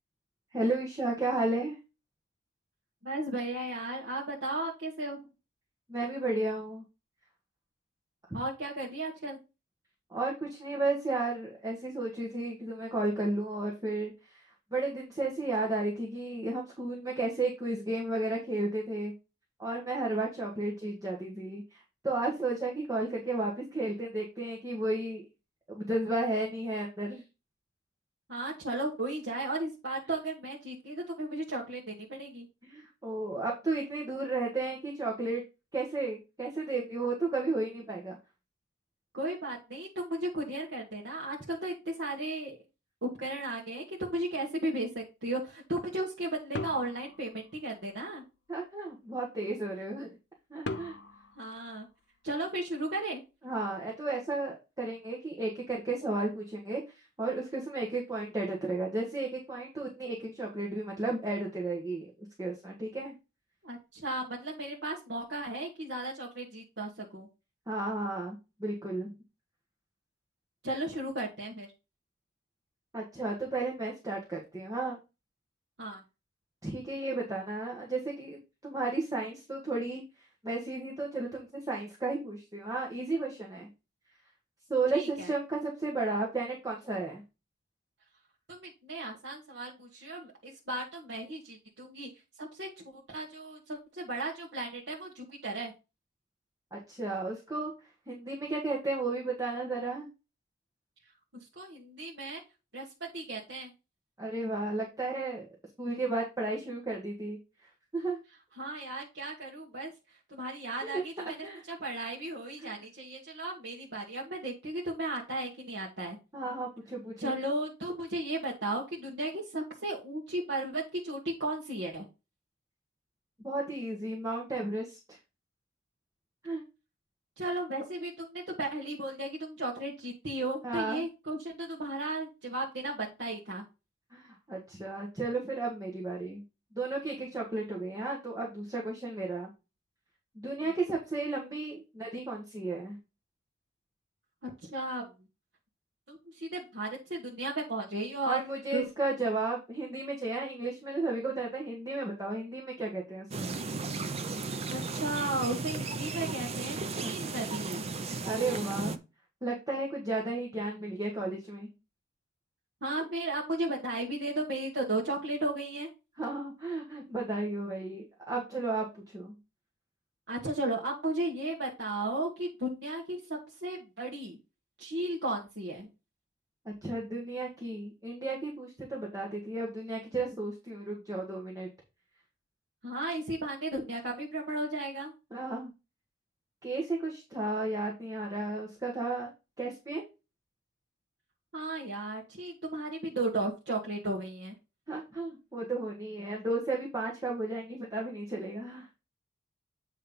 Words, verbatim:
Hello Isha, क्या हाल है। बस बढ़िया यार। आप बताओ, आप कैसे हो? मैं भी बढ़िया हूँ। और क्या कर रही है आजकल? और कुछ नहीं, बस यार ऐसी सोच रही थी कि तुम्हें कॉल कर लूँ। और फिर बड़े दिन से ऐसी याद आ रही थी कि हम स्कूल में कैसे क्विज गेम वगैरह खेलते थे और मैं हर बार चॉकलेट जीत जाती थी। तो आज सोचा कि कॉल करके वापस खेलते हैं, देखते हैं कि वही जज्बा है नहीं है अंदर। हाँ चलो, हो ही जाए। और इस बार तो अगर मैं जीत गई तो तुम्हें मुझे चॉकलेट देनी पड़ेगी। ओ, अब तो इतनी दूर रहते हैं कि चॉकलेट कैसे कैसे देती हो, वो तो कभी हो ही नहीं पाएगा। कोई बात नहीं, तुम मुझे कुरियर कर देना। आजकल तो इतने सारे उपकरण आ गए हैं कि तुम मुझे कैसे भी भेज सकती हो। तुम मुझे उसके बदले में ऑनलाइन पेमेंट ही कर देना। बहुत तेज हो रहे हो। हाँ, चलो फिर शुरू करें। हाँ, ऐ- तो ऐसा करेंगे कि एक एक करके सवाल पूछेंगे और उसके उसमें एक एक पॉइंट ऐड होता रहेगा। जैसे एक एक पॉइंट तो उतनी एक एक चॉकलेट भी मतलब ऐड होती रहेगी उसके उसमें, ठीक है। अच्छा, मतलब मेरे पास मौका है कि ज्यादा चॉकलेट जीत ना सकूं। हाँ हाँ, बिल्कुल। चलो शुरू करते हैं फिर। अच्छा, तो पहले मैं स्टार्ट करती हूँ, हाँ। हाँ। ठीक है, ये बताना जैसे कि तुम्हारी साइंस तो थोड़ी वैसी थी, तो चलो तुमसे साइंस का ही पूछती हूँ। हाँ, इजी क्वेश्चन है। सोलर ठीक है। सिस्टम का सबसे बड़ा प्लेनेट कौन सा है। तुम इतने आसान सवाल पूछ रहे हो, इस बार तो मैं ही जीतूंगी। सबसे छोटा जो सबसे बड़ा जो प्लेनेट है वो जुपिटर है। अच्छा, उसको हिंदी में क्या कहते हैं वो भी बताना जरा। उसको हिंदी में बृहस्पति कहते हैं। अरे वाह, लगता है स्कूल के बाद पढ़ाई शुरू कर दी थी। हाँ यार, क्या करूं, बस तुम्हारी याद आ गई तो मैंने सोचा पढ़ाई भी हो ही जानी चाहिए। चलो अब मेरी बारी। अब मैं देखती हूँ कि तुम्हें आता है कि नहीं आता है। हाँ हाँ, पूछो पूछो। चलो तो मुझे ये बताओ कि दुनिया की सबसे ऊंची पर्वत की चोटी कौन सी है? बहुत ही इजी, माउंट एवरेस्ट। चलो, वैसे भी तुमने तो पहले ही बोल दिया कि तुम चॉकलेट जीतती हो, तो हाँ। ये क्वेश्चन तो तुम्हारा जवाब देना बनता ही था। अच्छा चलो, फिर अब मेरी बारी। दोनों की एक एक चॉकलेट हो गई। हाँ, तो अब दूसरा क्वेश्चन मेरा। दुनिया की सबसे लंबी नदी कौन सी है। अच्छा, तुम सीधे भारत से दुनिया में पहुंच गई हो। और और मुझे दु... इसका जवाब हिंदी में चाहिए ना, इंग्लिश में तो सभी को पता रहता है। हिंदी में बताओ, हिंदी में क्या कहते हैं उसे। अच्छा, उसे हिंदी में कहते हैं नील नदी। अरे वाह, लगता है कुछ ज्यादा ही ज्ञान मिल गया कॉलेज में। हाँ, फिर अब मुझे बधाई भी दे दो, मेरी तो दो चॉकलेट हो गई है। हाँ, बधाई हो भाई। अब चलो आप पूछो। अच्छा चलो, अब मुझे ये बताओ कि दुनिया की सबसे बड़ी झील कौन सी है? अच्छा, दुनिया की। इंडिया की पूछते तो बता देती है, अब दुनिया की जरा सोचती हूँ, रुक जाओ दो मिनट। हाँ, इसी बहाने दुनिया का भी भ्रमण हो जाएगा। हाँ, के से कुछ था, याद नहीं आ रहा उसका था। कैस्पियन। हाँ यार ठीक, तुम्हारी भी दो टॉफ चॉकलेट हो गई हैं। हाँ हाँ, वो तो होनी है, दो से अभी पांच कब हो जाएंगी पता भी नहीं चलेगा।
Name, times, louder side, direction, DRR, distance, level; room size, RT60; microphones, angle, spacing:
voice 1, 0.5-1.8 5.9-6.8 8.3-8.4 10.1-19.1 19.6-25.2 25.7-27.2 32.6-35.4 35.7-38.2 48.5-50.1 50.5-50.9 53.4-63.1 67.7-69.2 72.9-75.0 76.6-78.4 78.6-83.7 84.7-87.2 96.7-97.7 98.1-100.1 104.2-105.5 105.8-108.2 110.8-111.0 111.4-111.6 112.6-112.7 116.3-117.3 123.4-125.2 126.4-126.6 130.6-131.0 134.1-136.4 136.7-139.5 140.3-143.0 148.2-153.5 157.0-157.1 158.2-159.0 159.4-161.7 166.2-168.9 169.1-169.4 176.6-181.7 185.3-185.7 186.6-189.3 189.6-190.1 194.9-198.9, right 2 dB, 20° right, -3 dB, 1.5 m, -33 dB
voice 2, 3.0-5.2 8.3-9.4 28.3-32.5 39.1-42.6 43.0-48.2 51.4-51.9 52.2-53.2 63.6-67.3 70.6-71.7 75.8-76.0 84.9-85.3 88.5-92.1 92.4-95.7 101.3-102.4 102.7-103.7 108.6-109.9 110.3-116.2 117.2-122.1 127.4-133.6 140.6-140.7 144.4-145.1 146.1-148.4 148.7-148.9 154.7-157.9 162.8-165.9 170.3-174.4 174.8-175.9 182.8-185.1 191.5-194.5, right 1 dB, 70° right, -3 dB, 1.4 m, -35 dB
sound 1, 46.5-48.0 50.6-52.5, left 2 dB, 70° left, 0.8 m, -41 dB
sound 2, 153.3-159.0, right 3 dB, 35° right, 0.6 m, -35 dB
8.6 x 3.2 x 5.3 m, 0.27 s
head